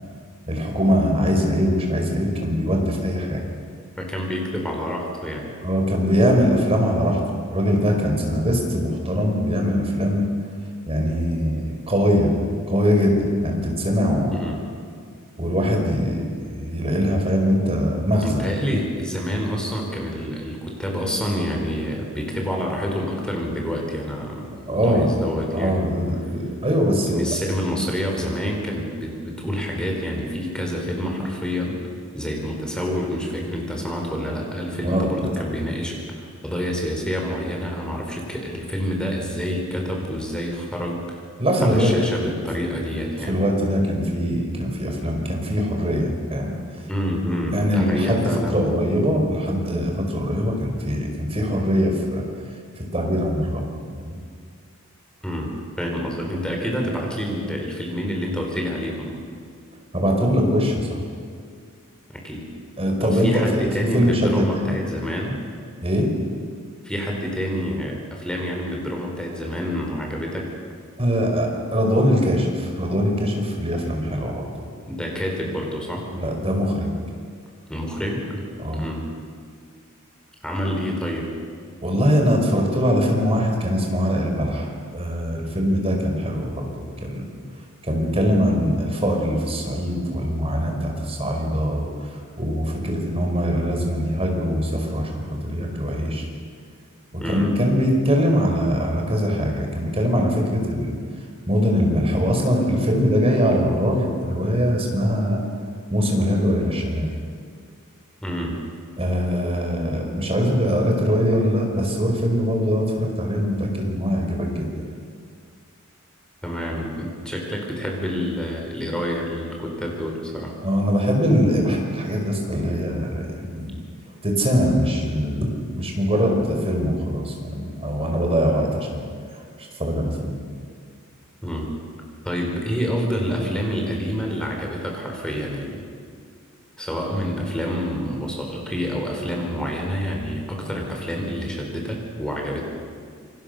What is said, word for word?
الحكومة عايزة إيه ومش عايزة إيه، كان بيودي في أي حاجة. فكان بيكذب على راحته يعني. هو كان بيعمل أفلام على راحته، الراجل ده كان سيناريست محترم وبيعمل أفلام يعني قوية قوية جدا يعني تتسمع والواحد يلاقي لها فاهم أنت مغزى. متهيألي زمان أصلا كان الكتاب أصلا يعني بيكتبوا على راحتهم أكتر من دلوقتي. أنا لاحظ دوت يعني. آه أيوه بس السينما المصرية زمان كانت بتقول حاجات يعني في كذا فيلم حرفيا زي المتسول، مش فاكر انت سمعت ولا لا. الفيلم ده برضه كان بيناقش قضايا سياسيه معينه. انا ما اعرفش الفيلم ده ازاي كتب وازاي خرج على الشاشه بالطريقه دي يعني. في الوقت ده كان في كان في افلام كان في حريه يعني يعني لحد فتره قريبه لحد فتره قريبه كان في كان في حريه في في التعبير عن الراي. امم فاهم قصدك. انت اكيد هتبعت لي الفيلمين اللي انت قلت لي عليهم. هبعتهم لك وش صح. اكيد. طب في حد تاني من الدراما بتاعت زمان؟ ايه؟ في حد تاني افلام يعني من الدراما بتاعت زمان عجبتك؟ آه رضوان الكاشف. رضوان الكاشف ليه افلام حلوه برضه. ده كاتب برضه صح؟ لا ده مخرج. مخرج؟ اه عمل ايه طيب؟ والله انا اتفرجت له على فيلم واحد كان اسمه عرق البلح. آه الفيلم ده كان حلو برضه. كان كان بيتكلم عن الفقر اللي في الصعيد والمعاناه بتاعت الصعايده وفكرة إن هم لازم يهاجروا ويسافروا عشان خاطر ياكلوا عيش. وكان كان بيتكلم على على كذا حاجة. كان بيتكلم على فكرة مدن الملح. وأصلا الفيلم ده جاي على غرار رواية اسمها موسم الهجرة إلى الشمال. آه مش عارف إذا قريت الرواية دي ولا لأ، بس هو الفيلم برضه ده اتفرجت عليه متأكد إن هو هيعجبك جدا. تمام. شكلك بتحب القراية الكتاب دول بصراحة. اه انا بحب الحاجات بس اللي هي تتسمع، مش مش مجرد فيلم وخلاص او انا بضيع وقت عشان مش اتفرج على فيلم. امم طيب ايه افضل الافلام القديمة اللي عجبتك حرفيا يعني؟ سواء من افلام وثائقية او افلام معينة يعني، اكتر الافلام اللي شدتك وعجبتك.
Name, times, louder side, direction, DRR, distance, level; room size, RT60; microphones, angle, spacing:
voice 1, 0.5-3.4 5.6-7.2 7.5-10.3 10.9-12.3 12.7-14.5 15.4-18.7 24.7-25.1 25.5-27.2 34.8-35.3 41.4-41.9 43.3-46.5 47.5-52.3 52.9-53.6 54.0-54.2 59.9-61.0 62.8-64.7 65.8-66.1 71.0-74.7 76.2-76.9 78.6-78.8 81.8-87.3 87.8-91.9 92.4-96.3 97.1-100.9 101.5-105.4 105.9-107.1 109.0-114.9 120.6-123.7 124.2-129.0 129.8-130.4, equal, 30° right, 1 dB, 5.0 m, -22 dB
voice 2, 4.0-5.5 14.3-14.6 18.2-25.9 27.1-31.8 32.1-41.0 41.6-43.4 46.9-48.6 55.2-55.5 55.8-59.2 62.2-62.4 63.0-65.4 66.8-70.5 74.9-76.1 77.7-78.4 78.7-79.0 80.4-81.3 97.2-97.6 108.2-108.6 116.4-120.6 131.4-131.7 132.2-135.9 136.8-142.6, equal, 5° left, 0 dB, 4.6 m, -28 dB
28.5 x 24.0 x 6.8 m, 2.2 s
head